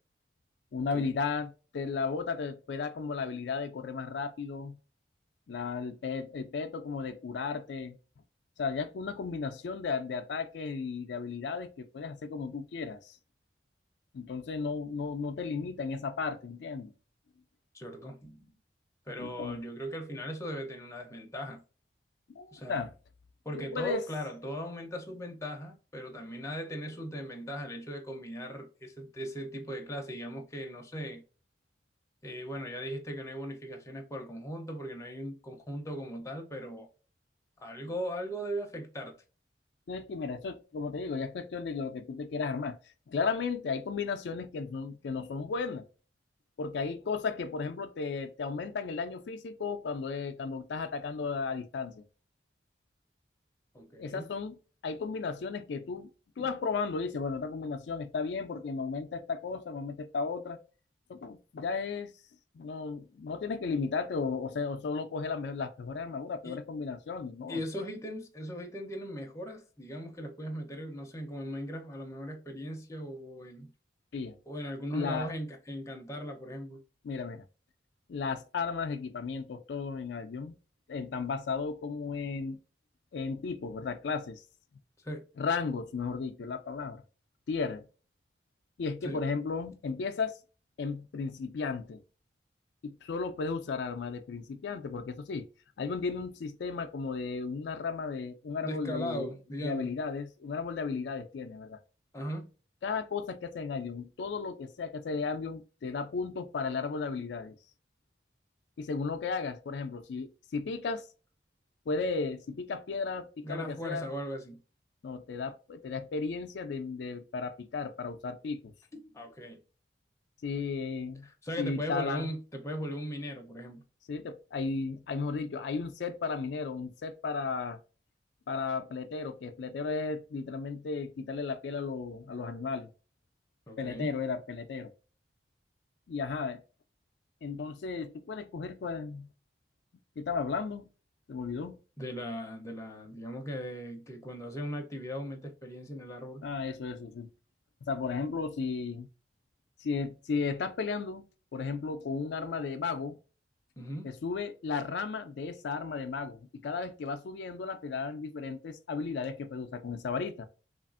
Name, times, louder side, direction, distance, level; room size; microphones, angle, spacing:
voice 1, 0.7-4.8 5.5-8.0 8.6-13.2 14.1-16.9 19.2-19.6 22.3-22.9 23.5-24.1 39.9-42.8 43.1-45.9 46.6-52.0 54.0-56.1 56.4-60.6 61.1-62.1 62.5-67.6 74.1-74.4 74.9-75.3 77.0-77.4 78.1-80.6 80.9-82.6 83.1-84.4 85.4-87.0 87.5-87.9 88.8-90.4 90.8-92.0 92.8-95.5 95.8-99.3 99.6-101.8 102.8-107.5 108.8-111.0 111.9-114.1 115.0-118.7 120.4-121.3 121.6-122.3 124.1-127.8 128.5-132.9 133.8-134.9 136.1-136.6 137.4-139.3 140.2-140.9 141.3-141.8 146.4-147.3 147.9-149.1 149.8-153.2 154.0-160.5, left 4 dB, 75° left, 0.4 m, -34 dB
voice 2, 17.7-18.5 19.1-21.6 22.5-22.8 23.4-31.2 32.2-36.9 37.6-39.2 53.7-54.3 56.4-56.5 66.4-66.6 67.5-73.7 74.5-76.8 85.0-85.3 89.0-89.2 98.6-99.9 102.1-102.5 113.4-114.6 118.9-119.6 121.2-123.8 133.7-134.1 142.0-146.4 153.8-154.1, equal, 15° left, 0.6 m, -38 dB
3.4 x 2.4 x 2.4 m
head